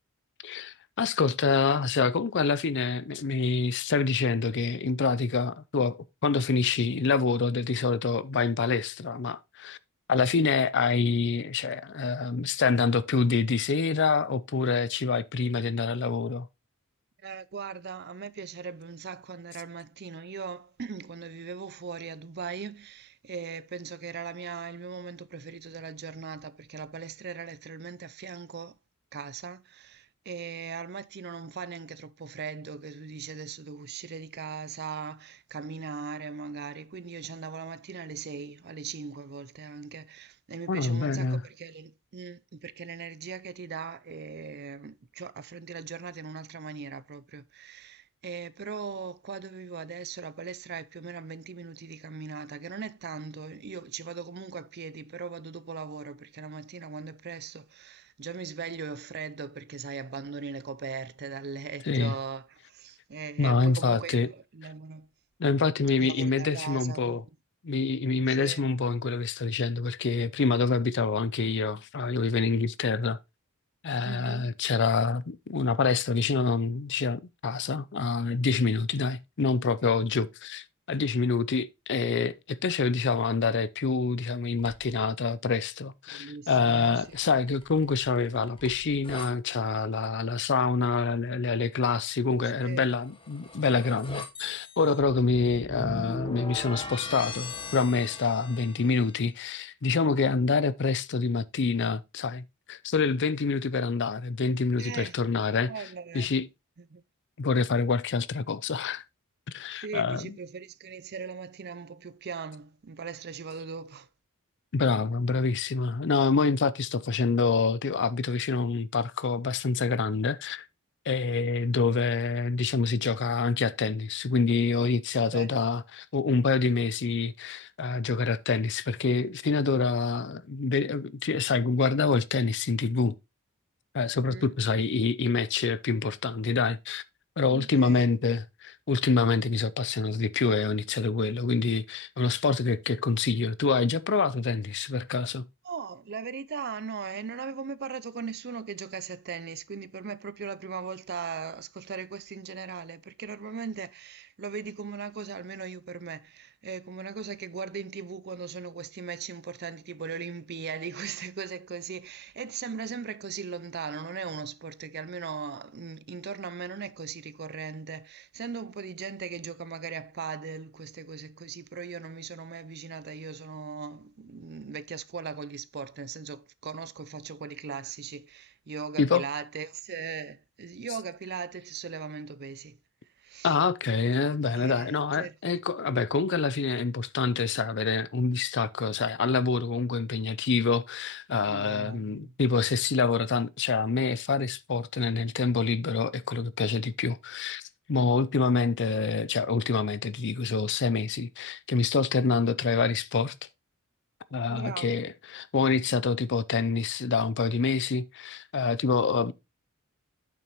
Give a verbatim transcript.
Ascolta, Asia, comunque alla fine mi mi stavi dicendo che in pratica tu quando finisci il lavoro de- di solito vai in palestra, ma alla fine hai, cioè, ehm, stai andando più di, di sera oppure ci vai prima di andare al lavoro? Eh, guarda, a me piacerebbe un sacco andare al mattino. Io quando vivevo fuori a Dubai, eh, penso che era la mia- il mio momento preferito della giornata perché la palestra era letteralmente a fianco casa e al mattino non fa neanche troppo freddo che tu dici adesso devo uscire di casa, camminare magari. Quindi io ci andavo la mattina alle sei, alle cinque a volte anche e mi Ah, piace un sacco bene. perché, l'en- mm, perché l'energia che ti dà, eh, cioè, affronti la giornata in un'altra maniera proprio. Eh, però qua dove vivo adesso la palestra è più o meno a venti minuti di camminata, che non è tanto. Io ci vado comunque a piedi, però vado dopo lavoro perché la mattina quando è presto già mi sveglio e ho freddo perché sai, abbandoni le coperte dal Sì, letto e no, poi comunque infatti. io lavoro, No, infatti mi, mi lavoro da immedesimo un casa, po', quindi mi, mi immedesimo sì. un po' in quello che sto dicendo, perché prima dove abitavo anche io, eh, io vivo in Inghilterra, Mhm. eh, c'era una palestra vicino, vicino a casa, a dieci minuti, dai, non proprio giù, a dieci minuti, e, e piaceva, diciamo, andare più, diciamo, in mattinata, presto. Bellissimo, Eh, sì. sai che comunque c'aveva la piscina, c'ha la, la sauna, le, le- le classi, comunque era Sì. bella, bella grande. Ora però che mi, eh, mi- mi sono spostato, pure a me sta a venti minuti, diciamo che andare presto di mattina, sai, solo il venti minuti per andare, venti minuti per Eh, tornare, quello è. dici vorrei fare qualche altra cosa. Sì, Eh, dici preferisco iniziare la mattina un po' più piano, in palestra ci vado dopo. Brava, bravissima. No, mo infatti sto facendo, tipo, abito vicino a un parco abbastanza grande e dove diciamo si gioca anche a tennis, quindi ho iniziato Bello. da u- un paio di mesi a giocare a tennis perché fino ad ora, ve- ti- sai, guardavo il tennis in T V, eh, soprattutto Mhm. sai i, i match più importanti, dai, però Ok. ultimamente, ultimamente mi sono appassionato di più e ho iniziato quello, quindi è uno sport che, che consiglio. Tu hai già provato tennis per caso? No, la verità no, e non avevo mai parlato con nessuno che giocasse a tennis, quindi per me è proprio la prima volta ascoltare questo in generale, perché normalmente lo vedi come una cosa, almeno io per me, eh, come una cosa che guardo in T V quando sono questi match importanti tipo le Olimpiadi, queste cose così, e ti sembra sempre così lontano, non è uno sport che almeno mm, intorno a me non è così ricorrente. Sento un po' di gente che gioca magari a padel, queste cose così, però io non mi sono mai avvicinata, io sono mm, vecchia scuola con gli sport, nel senso conosco e faccio quelli classici, yoga, Tipo? pilates, eh, yoga, pilates e sollevamento pesi. Ah, ok, eh, bene, dai. Sì, No, eh, sì. ecco, vabbè, comunque alla fine è importante, sai, avere un distacco, sai, al lavoro comunque impegnativo, Madonna. ehm, tipo se si lavora tanto, cioè a me fare sport nel, nel tempo libero è quello che piace di più. Mo ultimamente, cioè ultimamente ti dico, sono sei mesi che mi sto alternando tra i vari sport eh, Bravo. che ho iniziato tipo tennis da un paio di mesi, eh, tipo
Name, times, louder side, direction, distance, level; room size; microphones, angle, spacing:
voice 1, 0.4-9.8 10.1-16.5 40.7-41.4 61.9-62.1 63.4-64.3 65.4-67.2 67.6-73.2 73.8-105.7 106.1-106.5 107.4-109.0 109.5-110.3 114.7-120.7 121.1-133.1 133.9-137.0 137.4-145.5 179.0-179.2 183.4-203.4 204.3-209.3, left 4 dB, 55° left, 0.5 m, -26 dB
voice 2, 17.2-28.8 29.1-65.1 66.0-67.2 68.4-68.6 74.0-74.5 86.1-87.0 92.6-92.9 104.8-105.2 105.7-106.3 106.9-107.0 109.8-114.1 125.3-125.6 134.1-134.5 137.5-138.0 145.6-182.8 183.2-183.5 184.5-185.6 191.5-192.3 202.2-202.6 204.5-205.1, right 6 dB, 50° right, 0.5 m, -39 dB
sound 1, 84.6-85.0 86.9-89.3 92.8-99.2, left 2 dB, 25° left, 1.1 m, -40 dB
8.6 x 7.1 x 3.0 m
head